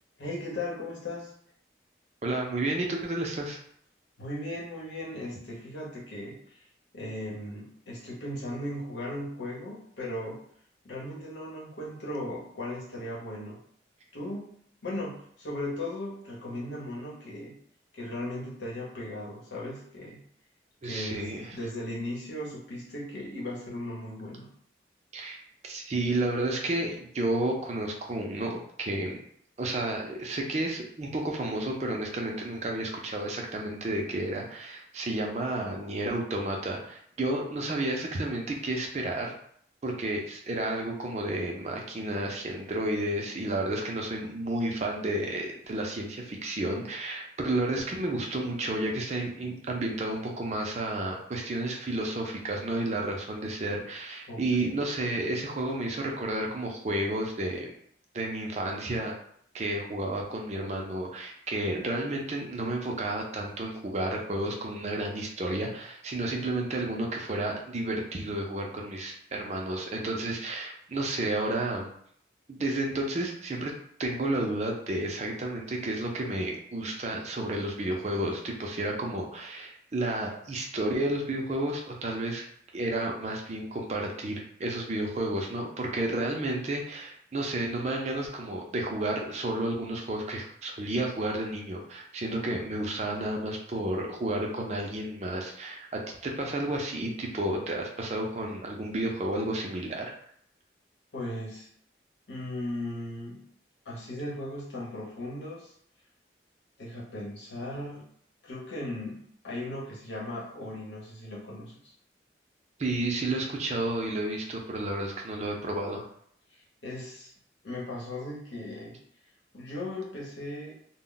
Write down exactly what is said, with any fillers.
Hey, ¿qué tal? ¿Cómo estás? Hola, muy bien, ¿y tú qué tal estás? Muy bien, muy bien. Este, fíjate que em, estoy pensando en jugar un juego, pero realmente no, no encuentro cuál estaría bueno. ¿Tú? Bueno, sobre todo, recomiéndame uno que, que realmente te haya pegado, ¿sabes? Que, que Sí, des- desde el inicio supiste que iba a ser uno muy bueno. sí, la verdad es que yo conozco uno que, o sea, sé que es un poco famoso, pero honestamente nunca había escuchado exactamente de qué era. Se llama Nier Automata. Yo no sabía exactamente qué esperar, porque era algo como de máquinas y androides, y la verdad es que no soy muy fan de, de la ciencia ficción, pero la verdad es que me gustó mucho, ya que está in- in- ambientado un poco más a cuestiones filosóficas, ¿no? Y la razón de ser. Ok. Y no sé, ese juego me hizo recordar como juegos de, de mi infancia que jugaba con mi hermano, que realmente no me enfocaba tanto en jugar juegos con una gran historia, sino simplemente alguno que fuera divertido de jugar con mis hermanos. Entonces, no sé, ahora, desde entonces siempre tengo la duda de exactamente qué es lo que me gusta sobre los videojuegos, tipo si era como la historia de los videojuegos o tal vez era más bien compartir esos videojuegos, ¿no? Porque realmente, no sé, no me dan ganas como de jugar solo algunos juegos que solía jugar de niño, siendo que me gustaba nada más por jugar con alguien más. ¿A ti te pasa algo así? Tipo, ¿te has pasado con algún videojuego algo similar? Pues, mm, así de juegos tan profundos. Deja pensar. Creo que en- hay uno que se llama Ori, no sé si lo conoces. Sí, sí lo he escuchado y lo he visto, pero la verdad es que no lo he probado. Es, me pasó de que yo empecé.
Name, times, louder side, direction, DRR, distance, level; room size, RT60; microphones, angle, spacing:
voice 1, 0.2-1.4 4.2-6.6 6.9-10.4 10.8-13.6 14.1-17.5 17.9-20.2 20.8-24.5 54.3-54.8 101.1-101.7 102.3-103.4 103.8-105.7 106.8-108.1 108.4-111.9 116.5-117.3 117.6-119.0 119.5-120.7, left 1 dB, 80° left, -4 dB, 0.9 m, -37 dB
voice 2, 2.2-3.6 20.8-21.5 25.1-25.4 25.6-29.2 29.6-39.3 39.8-57.7 58.1-59.1 59.5-71.9 72.5-73.7 74.0-82.4 82.7-100.1 112.8-116.0, right 1 dB, 35° right, 1 dB, 0.5 m, -31 dB
2.1 x 2.1 x 3.8 m, 0.66 s
head